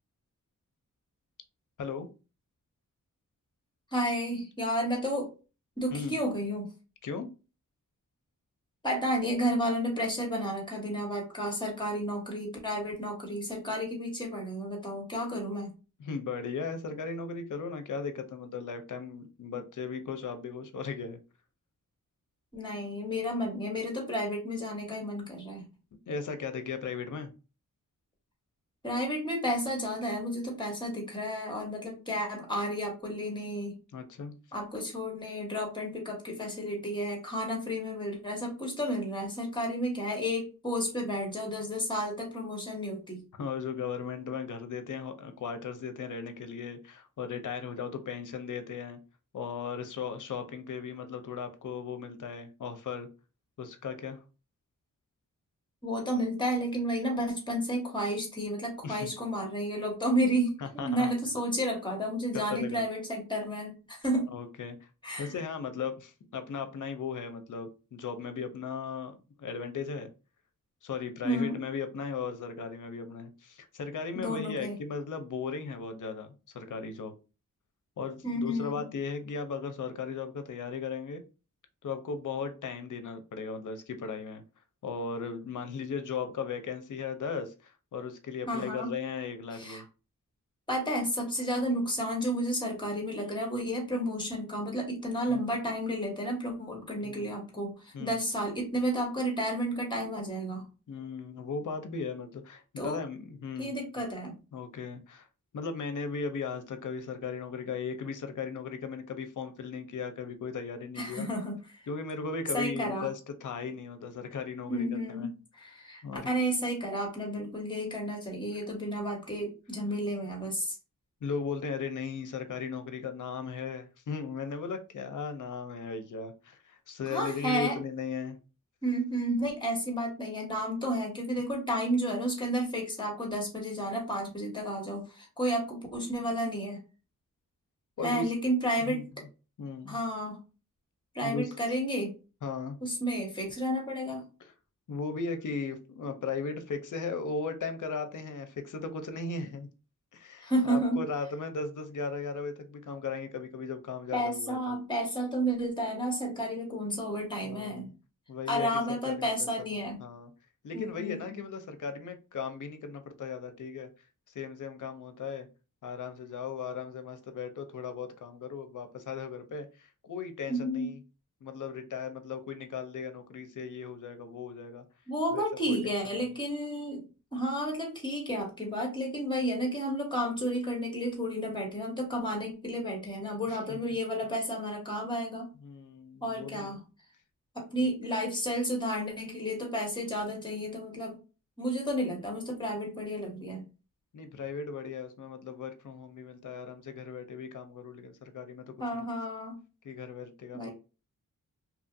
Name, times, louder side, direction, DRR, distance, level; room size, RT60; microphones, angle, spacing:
voice 1, 1.8-2.1 5.9-6.2 7.0-7.3 16.0-21.2 26.1-27.3 33.9-34.4 43.4-49.0 49.3-53.1 53.6-54.2 58.8-59.1 60.6-61.1 62.5-62.8 64.3-64.9 65.2-70.1 70.8-77.1 78.0-81.2 81.8-84.4 84.8-89.9 95.3-95.4 97.0-97.4 97.9-98.2 100.9-104.0 104.5-105.3 105.5-111.3 111.9-115.3 116.0-116.3 121.2-128.4 138.0-138.3 138.9-139.0 139.6-140.0 141.2-141.5 142.4-142.8 144.4-144.5 144.9-149.7 150.1-154.8 157.4-157.9 158.3-160.3 160.6-163.9 164.3-165.5 165.8-171.0 171.4-174.8 175.3-176.3 183.5-183.8 185.6-186.7 194.1-199.1 199.8-200.7, left 5 dB, 65° left, 8 dB, 0.5 m, -37 dB
voice 2, 3.9-5.3 5.8-6.7 8.8-15.7 22.5-25.7 28.8-33.7 34.5-43.2 55.8-64.3 65.0-65.3 71.2-71.6 74.1-74.7 78.2-78.8 88.5-88.9 89.6-89.8 90.7-100.6 102.8-103.0 103.6-104.4 111.0-111.9 112.5-113.1 114.7-115.3 115.5-120.8 127.1-127.8 128.8-136.8 138.0-139.0 139.9-140.4 141.1-142.1 142.8-144.2 150.4-151.0 154.1-157.9 158.5-160.0 160.7-161.2 170.5-170.9 175.1-177.0 177.3-185.5 186.2-186.8 187.5-191.2 191.6-193.6 198.8-199.6 200.5-200.7, equal, 15° left, 0 dB, 1.1 m, -32 dB
2.8 x 2.4 x 2.6 m, 0.33 s
wide cardioid pair, 95°, 34 cm